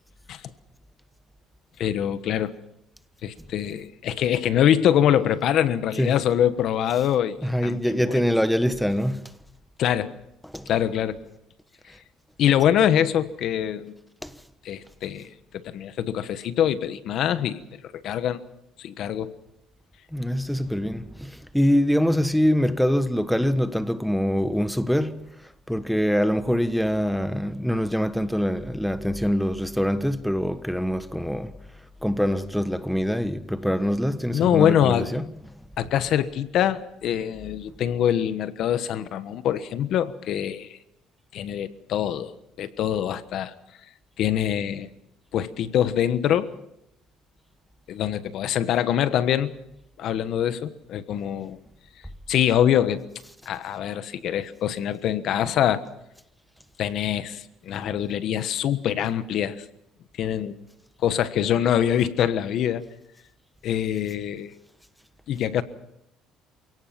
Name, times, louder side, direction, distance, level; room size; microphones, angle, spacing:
voice 1, 1.8-2.5 3.2-7.4 7.6-7.8 8.1-8.2 9.8-10.2 10.7-11.2 12.4-13.9 14.6-18.4 18.8-19.4 34.3-35.1 35.8-40.8 41.3-43.5 44.2-44.9 45.3-46.5 47.9-49.5 50.0-51.6 52.3-53.1 53.4-55.8 56.8-59.6 60.2-60.6 61.0-62.8 63.6-64.5 65.3-65.6, left 10 dB, 60° left, 1.3 m, -24 dB
voice 2, 7.4-9.2 10.4-10.7 14.2-14.4 20.1-31.5 32.0-35.6 35.8-35.9, equal, ahead, 1.2 m, -24 dB
28.0 x 17.5 x 5.9 m
cardioid pair, 120°, 0 cm